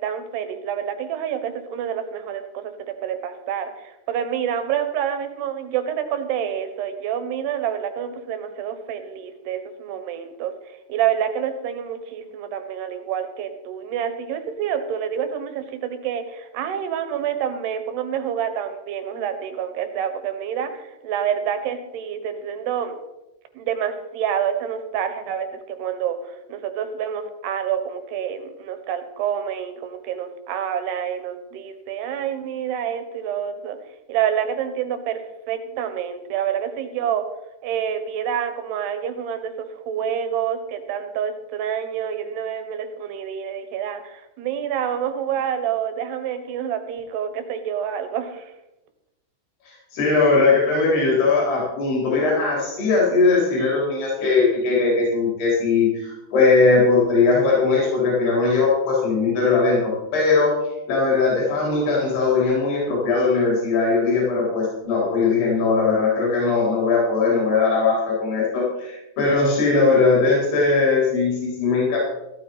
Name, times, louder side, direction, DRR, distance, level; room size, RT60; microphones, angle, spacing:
voice 1, 0.0-23.0 23.6-33.8 34.1-35.2 35.5-37.2 37.6-48.5, right 9 dB, 80° right, 9 dB, 3.2 m, -27 dB
voice 2, 49.7-60.5 60.9-72.0, left 4 dB, 75° left, -5 dB, 6.5 m, -19 dB
15.5 x 13.5 x 4.1 m, 0.95 s
omnidirectional pair, 4.8 m